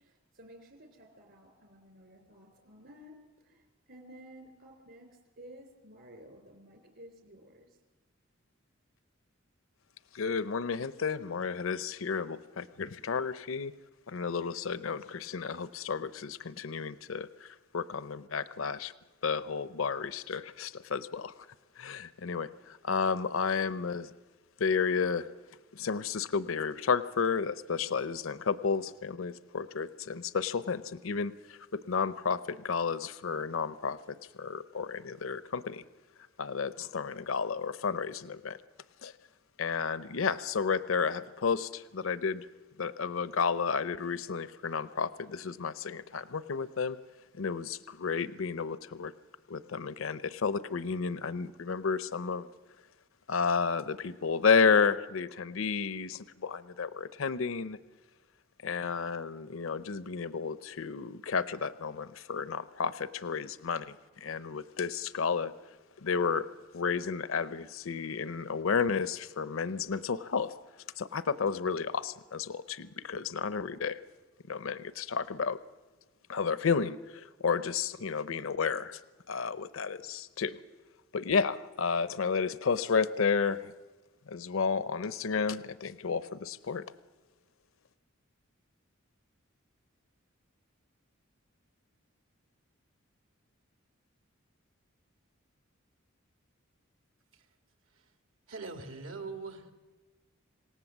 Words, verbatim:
So make sure to check that out and let me know your thoughts on that. And then up next is Mario. The mic is yours. Good morning, mi gente. Mario Hedges here at Wolfpack Grid Photography. On a little side note, Christina, I hope Starbucks is continuing to work on their backlash, the whole barista stuff as well. Anyway, um, I am a Bay Area, San Francisco Bay Area photographer that specializes in couples, families, portraits, and special events, and even with nonprofit galas for nonprofits for or any other company uh, that's throwing a gala or a fundraising event. And yeah, so right there I have a post that I did that of a gala I did recently for a nonprofit. This was my second time working with them, and it was great being able to work with them again. It felt like a reunion. I remember some of uh, the people there, the attendees, some people I knew that were attending, and you know, just being able to capture that moment for a nonprofit to raise money. And with this gala, they were raising the advocacy and awareness for men's mental health. So I thought that was really awesome as well too, because not every day, you know, men get to talk about how they're feeling, or just, you know, being aware uh, what that is too. But yeah, uh, it's my latest post right there as well on Instagram, and thank you all for the support. Hello, hello.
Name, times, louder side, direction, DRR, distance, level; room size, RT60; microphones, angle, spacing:
voice 1, 0.4-3.1 3.5-3.6 3.9-5.1 5.4-7.7, equal, 55° right, 4 dB, 3.1 m, -53 dB
voice 2, 10.1-13.7 14.1-18.9 19.2-21.3 21.8-24.1 24.6-25.3 25.7-35.8 36.4-38.6 39.0-39.1 39.6-42.5 42.8-47.0 47.3-49.1 49.5-52.5 53.3-57.8 58.6-65.5 66.0-66.5 66.7-70.5 71.0-74.0 74.5-75.6 76.3-79.0 79.3-80.6 81.1-83.7 84.3-86.8, left 5 dB, 75° left, 15 dB, 0.7 m, -32 dB
voice 3, 98.5-99.7, right 4 dB, 75° right, 6 dB, 2.2 m, -42 dB
27.0 x 17.5 x 7.4 m, 1.2 s
head